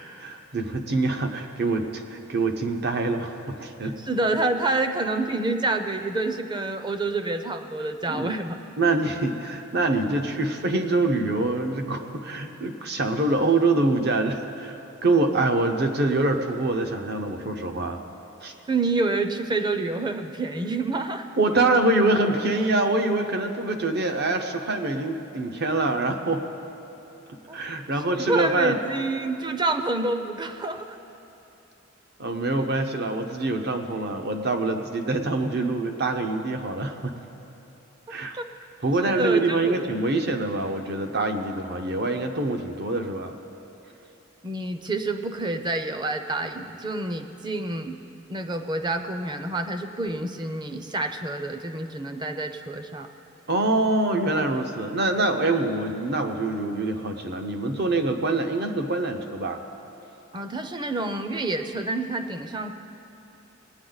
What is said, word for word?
怎么惊讶？给我给我惊呆了！我天！是的，它它可能平均价格一顿是跟欧洲这边差不多的价位吧。那你那你这去非洲旅游，这享受着欧洲的物价，跟我哎我这这有点出乎我的想象了。我说实话。就你以为去非洲旅游会很便宜吗？我当然会以为很便宜啊，我以为可能住个酒店，哎，十块美金顶天了，然后然后吃个饭。十块美金住帐篷都不够。呃，没有关系了，我自己有帐篷了，我大不了自己带帐篷去露个搭个营地好了。不过但是那个地方应该挺危险的吧？我觉得搭营地的话，野外应该动物挺多的是吧？你其实不可以在野外搭营，就你进那个国家公园的话，它是不允许你下车的，就你只能待在车上。哦，原来如此。那那哎我那我就有有点好奇了，你们坐那个观览应该是个观览车吧？哦，它是那种越野车，但是它顶上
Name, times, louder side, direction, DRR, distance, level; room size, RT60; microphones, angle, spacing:
voice 1, 0.0-4.0 8.1-8.4 8.8-18.0 18.4-18.5 21.4-26.5 27.3-28.8 32.2-37.1 38.1-38.4 38.8-43.4 53.5-59.6, right 2 dB, 55° right, 6 dB, 0.8 m, -25 dB
voice 2, 3.8-8.6 18.7-21.3 27.5-27.8 28.1-31.0 38.4-38.5 39.0-39.8 44.4-48.0 48.3-53.1 60.3-62.7, right 2 dB, 20° right, 7 dB, 0.6 m, -28 dB
19.5 x 9.4 x 4.0 m, 2.9 s
head